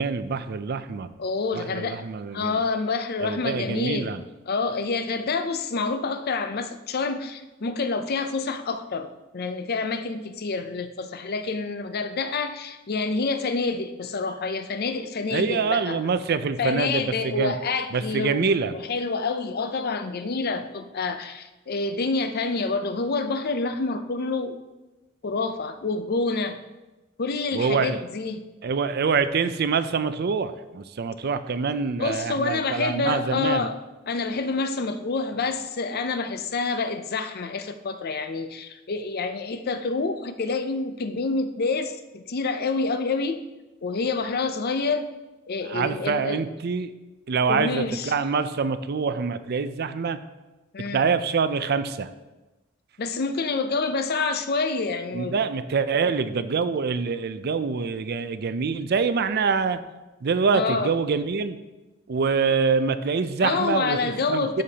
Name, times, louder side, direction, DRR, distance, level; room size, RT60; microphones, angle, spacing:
voice 1, 0.0-1.1 1.5-2.6 3.2-4.2 15.3-17.5 17.9-18.7 27.5-28.0 28.6-33.7 45.6-46.9 47.3-50.2 50.9-52.1 55.1-59.8 60.2-61.6 62.1-64.6, right 5 dB, 50° right, 11 dB, 0.5 m, -25 dB
voice 2, 1.2-2.0 2.3-4.2 4.5-16.0 16.6-24.6 25.2-26.6 27.2-28.4 32.0-33.8 34.1-43.4 43.8-45.1 45.5-46.4 47.5-48.1 50.7-51.0 53.0-55.4 60.5-60.9 63.4-64.6, left 4 dB, 50° left, 9 dB, 0.6 m, -27 dB
12.5 x 6.5 x 2.9 m, 1.1 s
head